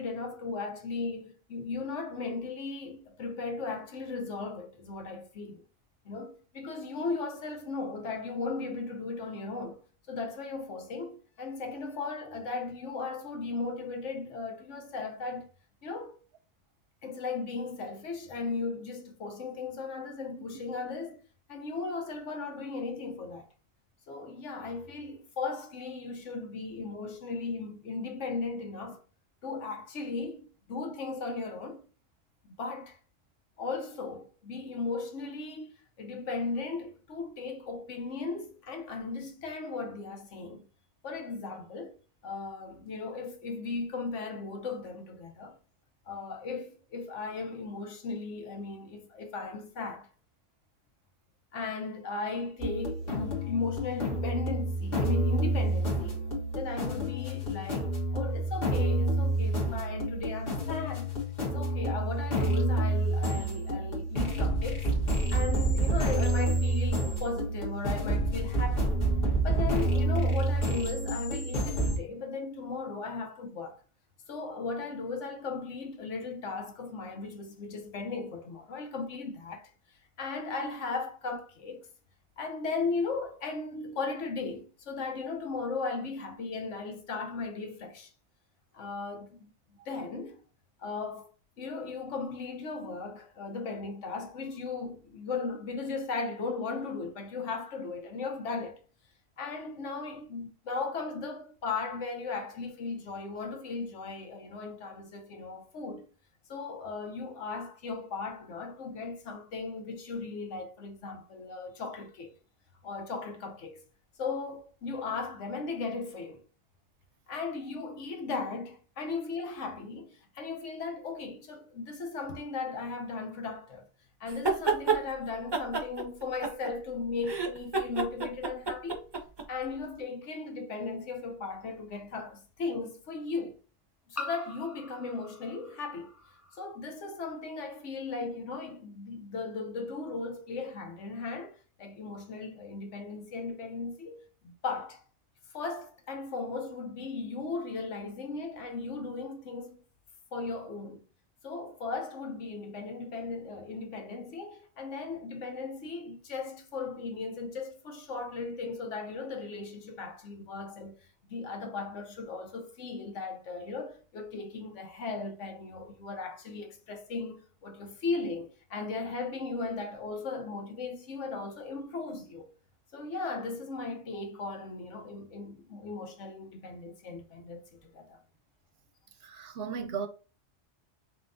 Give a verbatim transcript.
enough to actually you, you're not mentally prepared to actually resolve it, is what I feel. You know, because you yourself know that you won't be able to do it on your own, so that's why you're forcing. And second of all, uh, that you are so demotivated uh, to yourself that, you know, it's like being selfish and you just forcing things on others and pushing others, and you yourself are not doing anything for that. So yeah, I feel firstly you should be emotionally im- independent enough to actually do things on your own, but also be emotionally dependent to take opinions and understand what they are saying. For example, um, you know, if if we compare both of them together, uh, if if I am emotionally, I mean, if if I am sad and I take emotional dependency, I mean independency, then I would be like, oh, it's okay, it's okay, it's fine. Today I'm sad. It's okay. Uh, what I'll do is I'll I'll, I'll eat chocolates, and you know I, I might feel positive or I might feel happy. But then you know what I'll do is I will eat it today, but then tomorrow I have to work. So what I'll do is I'll complete a little task of mine which was which is pending for tomorrow. I'll complete that and I'll have cupcakes and then you know and call it a day, so that you know tomorrow I'll be happy and I'll start my day fresh. Uh, then uh, you know you complete your work, uh, the pending task which you you're because you're sad you don't want to do it but you have to do it and you have done it. And now now comes the part where you actually feel joy, you want to feel joy, uh, you know in terms of you know food. So uh, you ask your partner to get something which you really like, for example uh, chocolate cake or chocolate cupcakes. So you ask them and they get it for you, and you eat that and you feel happy, and you feel that okay, so this is something that I have done productive, and this is something that I've done something for myself to make me feel motivated and happy. And you have taken the dependency of your partner to get th- things for you so that you become emotionally happy. So this is something I feel like you know the the, the two roles play hand in hand, like emotional uh, independency and dependency. But first and foremost would be you realizing it and you doing things for your own. So first would be independent dependent uh, independency, and then dependency just for opinions and just for short little things, so that you know the relationship actually works, and the other partner should also feel that uh, you know you're taking the help and you you are actually expressing what you're feeling and they're helping you, and that also motivates you and also improves you. So yeah, this is my take on you know in, in emotional independency and dependency together. Oh my god.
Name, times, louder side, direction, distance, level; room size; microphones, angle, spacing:
voice 1, 0.0-5.6 6.0-9.8 10.1-15.5 15.8-16.2 17.0-21.2 21.5-23.5 24.1-29.0 29.4-31.8 32.6-33.0 33.6-40.6 41.0-42.0 42.2-45.6 46.1-50.1 51.5-56.3 56.5-61.1 61.4-64.9 65.3-69.0 69.4-73.8 74.3-79.7 80.2-81.9 82.4-88.1 88.7-90.4 90.8-91.3 91.6-98.8 99.4-106.1 106.5-112.3 112.8-113.8 114.2-116.4 117.3-123.9 124.2-129.1 129.5-133.6 134.1-136.1 136.6-145.0 145.5-149.8 150.3-151.0 151.4-172.5 172.9-178.2, left 4 dB, 85° left, 1.2 m, -37 dB
sound 1, 52.6-72.0, right 1 dB, 50° left, 1.7 m, -28 dB
sound 2, 124.3-125.0 125.5-126.9 127.2-129.4, right 4 dB, 30° right, 0.5 m, -29 dB
sound 3, 130.2-130.3 131.9-132.0 134.1-136.6, left 2 dB, 25° left, 0.4 m, -43 dB
voice 2, 179.2-180.1, right 6 dB, 65° right, 0.8 m, -35 dB
5.4 x 2.8 x 2.6 m
omnidirectional pair, 1.2 m